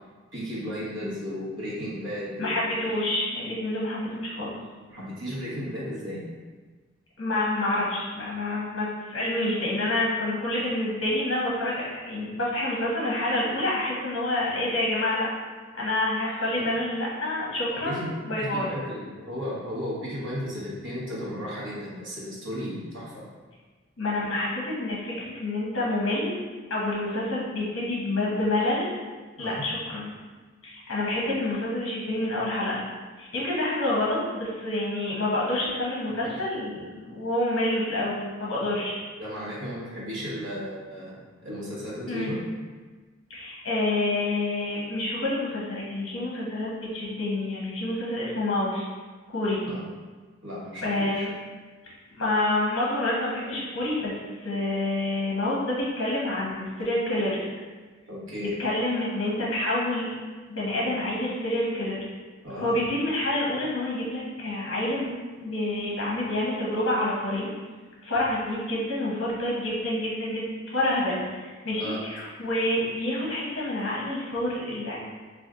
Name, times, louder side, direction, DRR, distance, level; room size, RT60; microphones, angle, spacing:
voice 1, 0.3-2.7 4.9-6.2 16.4-16.7 17.7-23.2 29.4-29.6 36.1-36.3 38.7-38.8 39.2-42.4 49.7-49.8 50.4-51.3 58.1-58.5 62.4-62.8 71.8-72.0, equal, 65° right, -7 dB, 1.1 m, -35 dB
voice 2, 2.4-4.6 7.2-15.3 15.7-18.7 24.0-26.3 26.7-28.9 29.4-30.1 30.6-32.9 33.2-39.0 42.1-42.3 43.3-48.9 49.3-49.7 50.8-51.3 52.2-57.4 58.6-60.2 60.5-62.1 62.6-67.5 68.0-75.0, left 1 dB, 70° left, -5 dB, 1.0 m, -28 dB
3.3 x 2.4 x 3.6 m, 1.4 s
head